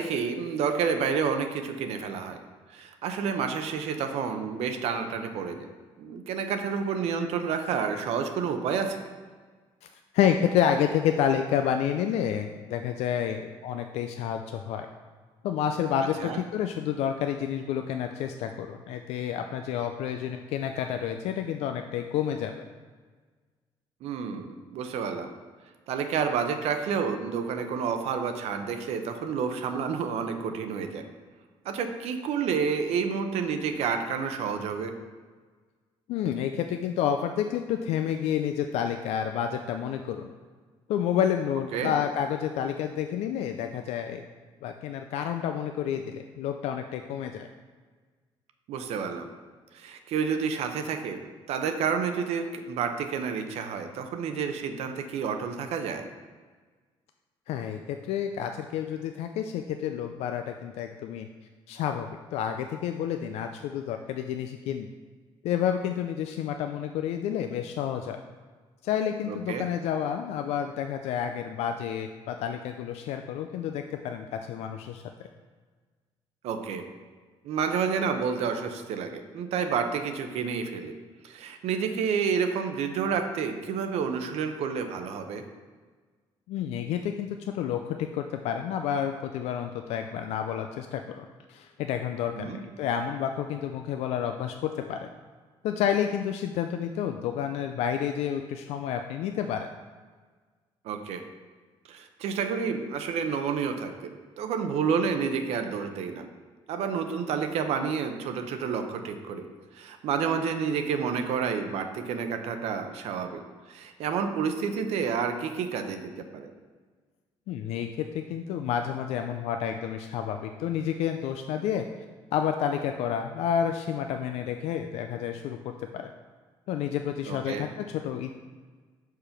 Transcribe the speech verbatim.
দেখি দরকারের বাইরেও অনেক কিছু কিনে ফেলা হয়। আসলে মাসের শেষে তখন বেশ টানাটানি পড়ে যায়। কেনাকাটার উপর নিয়ন্ত্রণ রাখার সহজ কোনো উপায় আছে? হ্যাঁ, এক্ষেত্রে আগে থেকে তালিকা বানিয়ে নিলে দেখা যায় অনেকটাই সাহায্য হয়। তো মাসের বাজেটটা আচ্ছা। ঠিক করে শুধু দরকারি জিনিসগুলো কেনার চেষ্টা করুন। এতে আপনার যে অপ্রয়োজনীয় কেনাকাটা রয়েছে এটা কিন্তু অনেকটাই কমে যাবে। হুম, বুঝতে পারলাম। তালিকায় আর বাজেট রাখলেও দোকানে কোনো অফার বা ছাড় দেখলে তখন লোভ সামলানো অনেক কঠিন হয়ে যায়। আচ্ছা, কি করলে এই মুহূর্তে নিজেকে আটকানো সহজ হবে? হুম, এই ক্ষেত্রে কিন্তু অফার দেখলে একটু থেমে গিয়ে নিজের তালিকা আর বাজেটটা মনে করুন। তো মোবাইলের নোট ওকে। বা কাগজের তালিকা দেখে নিলে দেখা যায় বা কেনার কারণটা মনে করিয়ে দিলে লোভটা অনেকটাই কমে যায়। বুঝতে পারলাম। কেউ যদি সাথে থাকে, তাদের কারণে যদি বাড়তি কেনার ইচ্ছা হয়, তখন নিজের সিদ্ধান্তে কি অটল থাকা যায়? হ্যাঁ, এক্ষেত্রে কাছের কেউ যদি থাকে সেক্ষেত্রে লোভ বাড়াটা কিন্তু একদমই স্বাভাবিক। তো আগে থেকেই বলে দিন আজ শুধু দরকারি জিনিসই কিনব। তো এভাবে কিন্তু নিজের সীমাটা মনে করিয়ে দিলে বেশ সহজ হয়। চাইলে কিন্তু ওকে। দোকানে যাওয়া আবার দেখা যায় আগের বাজেট বা তালিকাগুলো শেয়ার করেও কিন্তু দেখতে পারেন কাছের মানুষের সাথে। ওকে। মাঝে, মাঝে না বলতে অস্বস্তি লাগে। উম তাই বাড়তি কিছু কিনেই ফেলি। নিজেকে এরকম দৃঢ় রাখতে কিভাবে অনুশীলন করলে ভালো হবে? হুম, এক্ষেত্রে কিন্তু ছোট লক্ষ্য ঠিক করতে পারেন। আবার প্রতিবার অন্তত একবার না বলার চেষ্টা করুন। এটা এখন দরকার হুম। নেই। তো এমন বাক্য কিন্তু মুখে বলার অভ্যাস করতে পারেন। তো চাইলেই কিন্তু সিদ্ধান্ত নিতেও দোকানের বাইরে যেয়েও একটু সময় আপনি নিতে পারেন। ওকে। চেষ্টা করি আসলে নমনীয় থাকতে। তখন ভুল হলে নিজেকে আর দোষ দেই না। আবার নতুন তালিকা বানিয়ে ছোট, ছোট লক্ষ্য ঠিক করি। মাঝে, মাঝে নিজেকে মনে করাই বাড়তি কেনাকাটাটা স্বাভাবিক। এমন পরিস্থিতিতে আর কি, কি কাজে দিতে পারে? হুম, এই ক্ষেত্রে কিন্তু মাঝে, মাঝে এমন হওয়াটা একদমই স্বাভাবিক। তো নিজেকে দোষ না দিয়ে আবার তালিকা করা আর সীমাটা মেনে রেখে দেখা যায় শুরু করতে পারেন। তো নিজের প্রতি সদয় ওকে। থাকলে ছোট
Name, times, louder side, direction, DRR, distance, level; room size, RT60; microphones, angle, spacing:
voice 1, 0.0-2.4 2.7-5.7 6.0-9.0 16.2-16.4 24.0-25.3 25.9-31.0 31.6-34.9 41.7-41.9 48.7-49.3 49.7-51.2 51.5-56.0 69.3-69.7 76.4-76.8 77.4-80.9 81.2-85.4 92.4-92.6 100.8-101.2 101.9-104.1 104.4-106.3 106.7-109.5 109.7-113.4 113.7-116.5 127.3-127.6, right 6 dB, 80° right, 7 dB, 0.7 m, -29 dB
voice 2, 10.1-14.9 15.4-22.5 36.1-40.3 40.9-44.2 44.6-47.5 57.5-61.3 61.7-64.9 65.4-68.2 68.8-75.0 86.5-95.1 95.6-99.7 117.5-121.9 122.3-126.1 126.7-128.3, left 9 dB, 85° left, 6 dB, 0.4 m, -29 dB
5.0 x 4.7 x 5.8 m, 1.4 s
cardioid pair, 90°, 11 cm